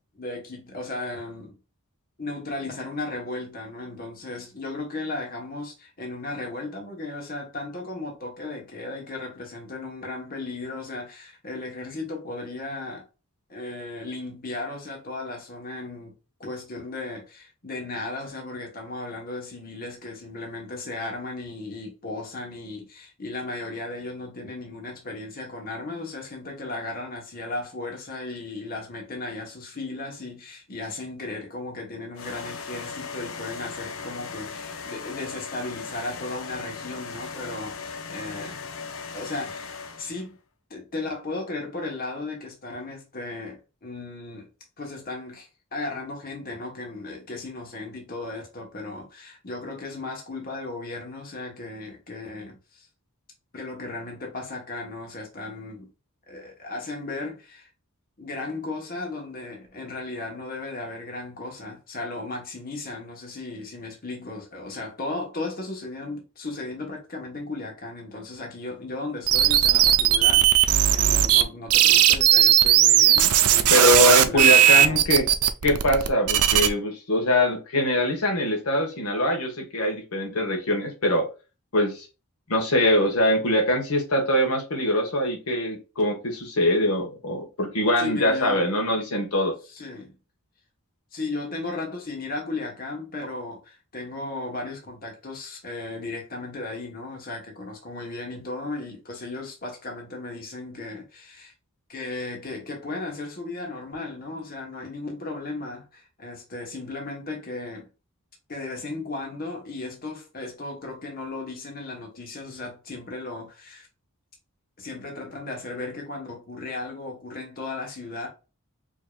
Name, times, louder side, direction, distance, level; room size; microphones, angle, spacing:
voice 1, 0.1-1.6 2.2-13.0 13.5-16.1 16.4-38.6 39.1-40.4 40.7-44.5 44.8-52.9 53.5-55.9 56.3-57.7 58.2-75.0 88.0-88.7 89.6-90.1 91.1-101.5 101.9-107.9 108.5-113.9 114.8-118.3, left 2 dB, 40° left, 1.1 m, -35 dB
sound 1, 32.2-40.3, left 5 dB, 60° left, 0.6 m, -37 dB
sound 2, 69.3-71.4 71.7-76.7, right 11 dB, 85° right, 0.5 m, -17 dB
voice 2, 73.7-75.3 75.6-81.3 81.7-82.1 82.5-89.5, left 1 dB, 80° left, 1.2 m, -23 dB
4.9 x 2.9 x 2.3 m
head